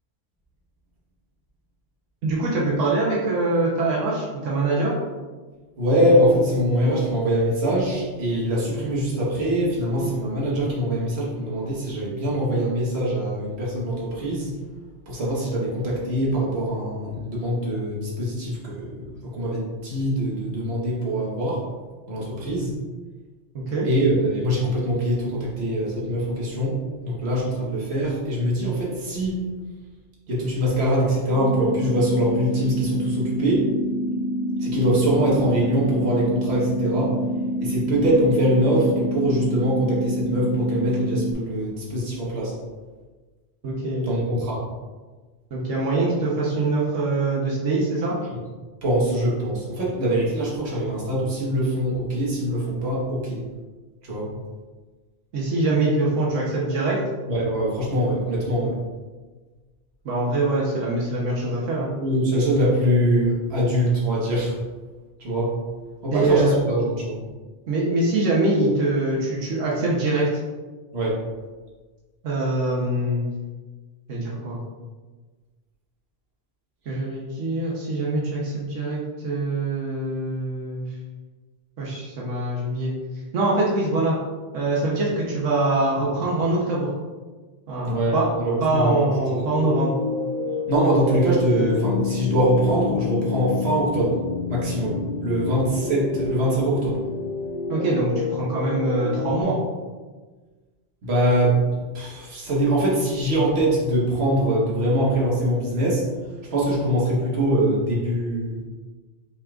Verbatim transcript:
Du coup, tu avais parlé avec euh, ta R H ou ta manager? Ouais, bah en fait, c'est mon R H qui m'a envoyé un message et il l'a supprimé juste après. Finalement, c'est ma manager qui m'a envoyé un message pour me demander si j'avais bien envoyé un message à une personne de l'entreprise pour savoir si je l'avais contacté par rapport à une demande de dispositif que, enfin, qu'on m'avait dit de, de demander pour avoir dans l'entreprise. Ok. Et, euh, et moi, j'ai complètement oublié de contacter euh, cette meuf en question. Donc là, je suis en train de le faire et je me dis, en fait, si il y a toute une mascarade, et cetera, en plus, je vois sur leur build Teams qu'ils sont tous occupés. C'est qu'ils doivent sûrement être en réunion pour voir les contrats, et cetera. Et c'est peut-être pour me faire une offre et pour justement contacter cette meuf pour qu'elle mette le, dis- le dispositif en place Ok. dans mon contrat. Donc, il y a moyen qu'ils te fassent une offre euh, de C D I, c'est ça? Je pense, je pense. En fait, la vérité, là, je crois que j'arrive à un stade où s'ils me le font, ok. S'ils me le font pas, ok. Tu vois? Et si jamais ils te le font, tu acceptes direct? Ouais, ouais, franchement, ouais, honnêtement, ouais. Bah, en vrai, ouais, c'est la, c'est la meilleure chose à faire, hein. Euh, C'est la chose la plus adulte, on va dire. Tu vois? On va pas Et, cracher euh, sur l'argent, tu vois? mais, mais si jamais ils te, tu, tu acceptes direct, Ouais. euh, je vais dire quoi? Que j'allais dire, si jamais tu acceptes direct, euh, wesh, ça m'a, j'ai oublié. Non, en fait, oui, voilà. Euh, ça veut dire que tu vas reprendre en octobre. Voilà. Ouais, Pas, pas malheureusement, ouais, c'est en, ça. pas en novembre. Non, moi, dans tous les cas, je te... enfin, si je dois reprendre, je reprends fin octobre, maximum. Le vingt-sept, le vingt-cinq octobre. Ok, donc tu prends quand même euh, trois mois. Bah, pff, ça dé- en fait, si j'ai en tête de prendre, de vraiment après lancer mon business, je pense que je commencerai plutôt euh, début.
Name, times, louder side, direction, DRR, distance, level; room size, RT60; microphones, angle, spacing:
voice 1, 2.2-4.9 23.5-23.9 43.6-44.1 45.5-48.1 55.3-57.0 60.0-61.9 66.1-66.6 67.7-70.3 72.2-73.3 74.1-74.6 76.9-80.9 81.8-82.9 83.3-84.1 84.5-86.9 87.7-88.3 88.6-90.0 97.7-99.6, right 2 dB, 85° right, -5 dB, 1.2 m, -23 dB
voice 2, 5.8-14.5 15.1-21.6 22.1-22.8 23.8-29.4 30.3-33.7 34.6-37.2 37.6-42.5 44.1-44.6 48.8-53.4 54.0-54.3 57.3-58.8 62.0-64.5 65.2-65.6 66.0-67.2 70.9-71.2 87.8-89.5 90.7-94.2 94.5-97.0 101.0-106.1 106.5-108.6, right 1 dB, 60° right, -5 dB, 1.4 m, -23 dB
sound 1, 31.3-41.3, equal, 30° right, 0.5 m, -26 dB
sound 2, 89.1-99.4, left 4 dB, 55° left, 0.4 m, -29 dB
5.9 x 3.7 x 2.4 m, 1.3 s
omnidirectional pair, 1.3 m